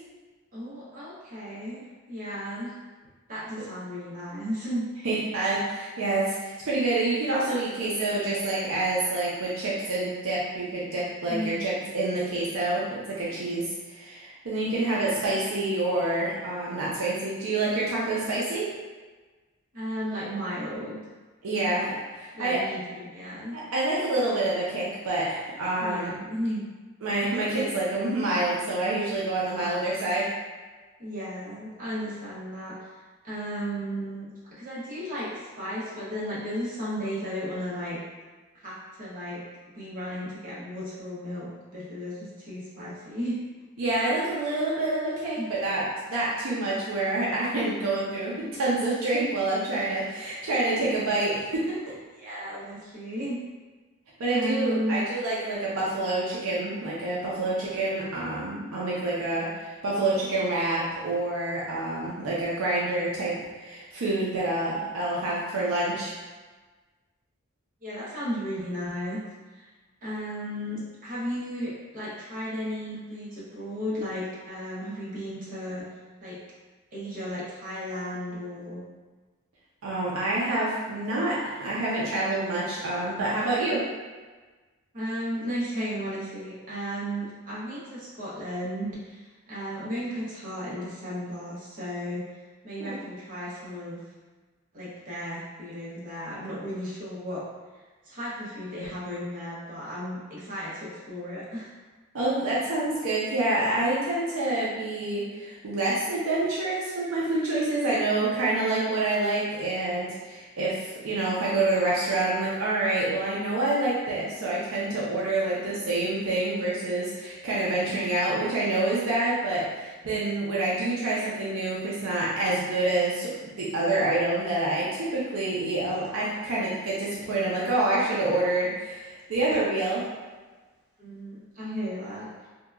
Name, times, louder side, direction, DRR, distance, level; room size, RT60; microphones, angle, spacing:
voice 1, 0.5-2.7 3.3-4.9 11.3-12.2 14.6-15.0 19.7-21.0 22.3-23.6 25.8-26.7 29.6-30.2 31.0-32.9 33.2-34.3 34.6-38.0 38.5-39.4 39.7-43.4 45.4-45.5 52.2-53.4 54.3-55.1 67.8-69.2 69.6-69.7 70.0-75.9 76.2-76.4 76.9-78.8 84.9-92.2 92.6-94.0 94.7-97.4 98.0-101.7 131.0-132.5, equal, 40° right, -8 dB, 0.8 m, -34 dB
voice 2, 5.0-13.6 13.9-18.7 21.4-22.6 23.5-26.1 27.0-30.3 43.8-45.8 46.1-48.3 48.6-51.9 54.2-66.1 79.8-83.8 92.8-92.9 102.1-130.0, right 2 dB, 75° right, -6 dB, 0.5 m, -27 dB
2.8 x 2.2 x 2.3 m, 1.3 s
head